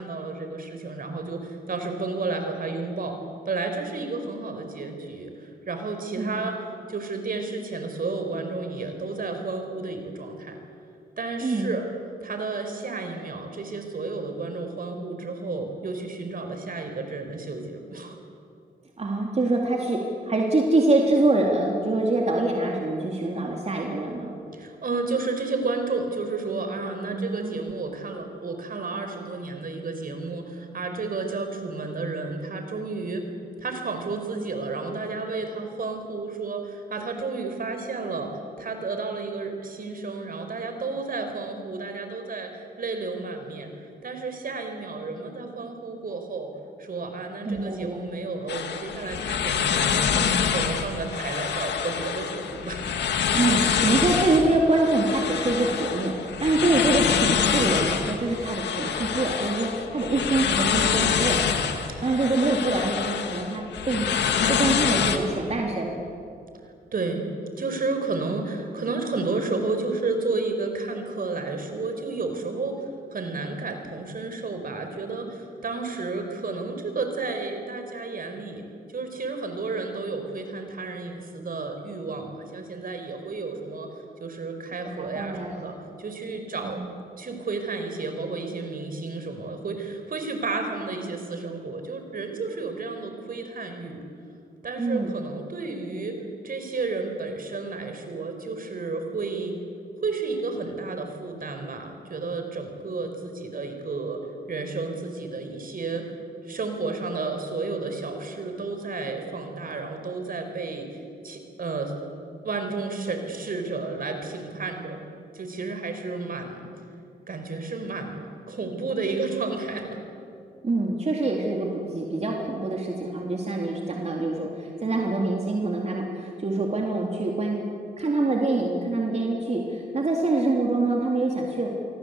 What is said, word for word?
到了这个事情，然后就当时奔过来和他拥抱。本来这是一个很好的结局，然后其他就是电视前的所有观众也都在欢呼的一个状态。但是他的下一秒，这些所有的观众欢呼之后，又去寻找了下一个真人秀节目。啊，就是说他去，还是这这些制作人，就是这些导演啊什么，去寻找了下一个人吗？嗯，就是这些观众，就是说啊，那这个节目我看了，我看了二十多年的一个节目啊，这个叫楚门的人，他终于他闯出自己了，然后大家为他欢呼说啊，他终于发现了，他得到了一个新生，然后大家都在欢呼，大家都在泪流满面。但是下一秒，人们在欢呼过后说啊，那这个节目没有了，我们接下来就是放在台来搞特别的节目。嗯，只能说对于这些观众，他只是一个节目，但是对于这个体制来说，这是他的全世界，就是说他的一生全部都是这样。但是这个幕布来说，可能他对于一个东西的一个前半生。对，就是可能可能很多时候就是作为一个看客来说，就有时候很难感同身受吧。觉得当时可能这个在大家眼里，就是其实很多人都有窥探他人隐私的欲望嘛，像现在也会有什么就是开盒呀什么的，就去找去窥探一些，包括一些明星什么，会会去扒他们的一些私生活，就人就是有这样的窥探欲。但是可能对于这些人本身来说，就是会会是一个很大的负担吧。觉得整个自己的一个人生，自己的一些生活上的所有的小事都在放大，然后都在被呃万众审视着来评判着，就其实还是蛮感觉是蛮恐怖的一个状态。嗯，确实也是一个比比较恐怖的事情啊。就像你讲到，就是说现在很多明星可能他们就是说观众去观看他们的电影，看他们电视剧，那在现实生活中呢，他们又想去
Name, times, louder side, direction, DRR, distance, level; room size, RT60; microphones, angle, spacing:
voice 1, 0.0-3.2 3.4-10.6 11.2-11.9 12.2-18.2 24.5-33.2 33.6-38.3 38.6-43.7 44.0-46.5 46.8-52.9 61.9-62.1 66.9-67.3 67.6-78.6 78.9-83.9 84.2-86.8 87.2-94.0 94.6-99.6 100.0-104.2 104.5-106.0 106.4-111.9 112.4-115.0 115.3-116.7 117.3-118.2 118.5-120.0, right 3 dB, 55° right, 6 dB, 4.7 m, -32 dB
voice 2, 19.0-24.3 27.1-27.6 47.4-48.1 53.3-61.5 62.0-64.1 64.5-66.0 85.0-85.5 86.6-86.9 94.8-95.1 120.6-127.6 128.0-131.7, right 2 dB, 40° right, 0 dB, 3.6 m, -25 dB
sound 1, 48.5-65.2, left 7 dB, 85° left, 2.1 m, -26 dB
27.0 x 23.5 x 8.3 m, 2.5 s
cardioid pair, 75°, 17 cm